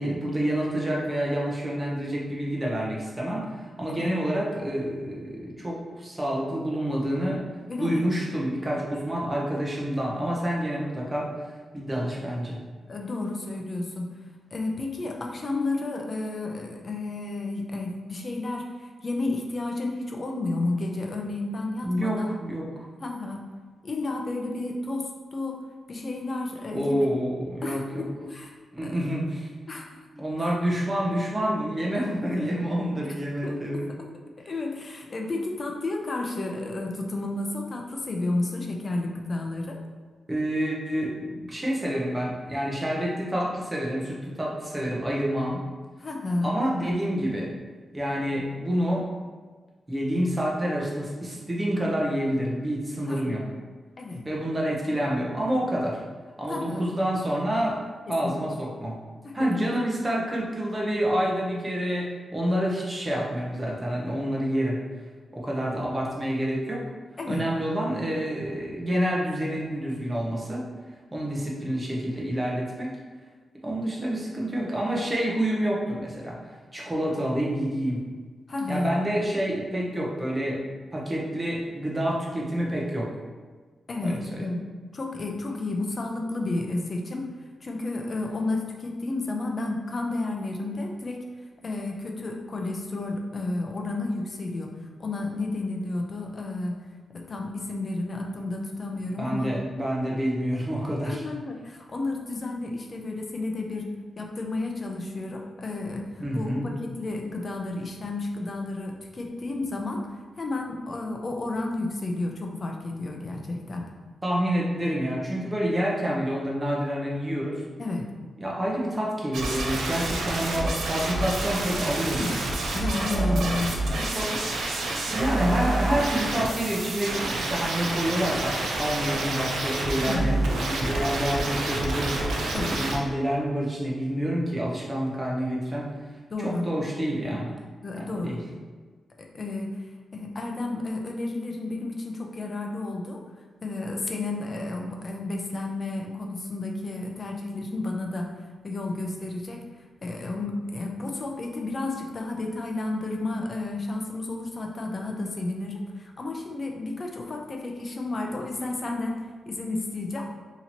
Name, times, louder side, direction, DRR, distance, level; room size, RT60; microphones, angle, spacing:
voice 1, 0.0-7.4 7.8-11.3 11.7-12.6 21.8-22.8 26.7-28.1 28.7-29.5 30.2-33.9 40.3-45.6 46.4-47.5 47.9-49.1 49.9-53.5 54.2-56.0 56.4-59.0 59.3-64.8 65.3-66.8 67.3-70.6 71.1-72.9 73.6-76.4 76.7-78.0 78.7-80.6 80.9-83.1 84.0-84.4 99.2-101.2 106.2-106.7 114.2-117.6 118.4-122.2 123.1-123.6 124.1-124.3 125.1-130.4 130.7-132.2 132.6-135.9 136.4-137.5 137.9-138.4, equal, 15° right, -3 dB, 0.7 m, -28 dB
voice 2, 7.7-8.1 12.9-14.1 14.5-22.3 23.0-23.4 23.8-25.6 25.9-27.1 27.6-28.5 28.8-29.0 29.7-30.0 30.4-30.5 31.9-32.5 33.0-33.2 33.4-33.8 34.5-39.8 46.0-46.5 53.0-53.4 54.0-54.2 56.5-56.9 58.1-58.4 59.2-59.8 67.2-67.4 78.5-78.9 83.9-84.6 84.9-87.3 87.6-91.2 91.6-94.7 95.0-96.8 97.1-99.5 101.0-103.9 104.2-106.1 106.3-113.8 117.8-118.0 122.1-122.4 122.7-124.1 130.1-130.3 132.5-132.8 136.3-136.7 137.8-138.4 139.3-143.2 143.6-148.3 148.6-149.6 150.0-159.2 159.5-160.3, left 2 dB, 35° left, 1 dB, 0.5 m, -31 dB
sound 1, 119.3-133.0, right 2 dB, 80° right, 0.6 m, -28 dB
2.9 x 2.7 x 4.2 m, 1.4 s
wide cardioid pair, 145°, 0 cm